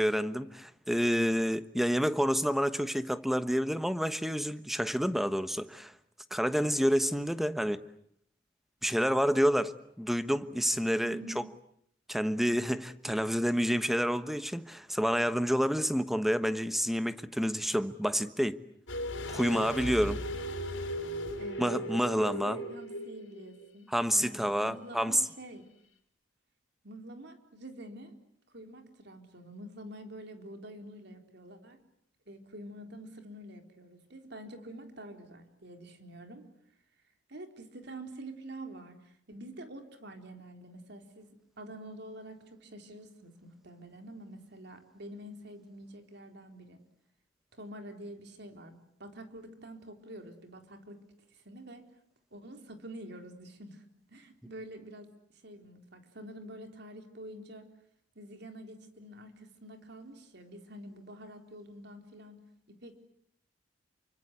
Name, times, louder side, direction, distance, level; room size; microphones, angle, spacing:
voice 1, 0.0-5.9 6.3-7.8 8.8-9.7 10.0-11.4 12.1-18.6 19.3-20.2 21.6-22.6 23.9-25.2, equal, ahead, 1.2 m, -29 dB
voice 2, 11.0-11.4 13.1-13.3 21.4-21.8 22.2-25.7 26.8-28.2 28.5-31.8 32.3-36.5 37.3-46.8 47.5-51.0 51.3-51.9 52.3-53.8 54.1-55.1 55.4-57.7 58.2-62.4 62.7-63.1, right 1 dB, 65° right, 4.0 m, -47 dB
sound 1, 18.9-23.7 24.0-24.1, equal, 85° left, 4.1 m, -37 dB
28.5 x 25.0 x 8.2 m
head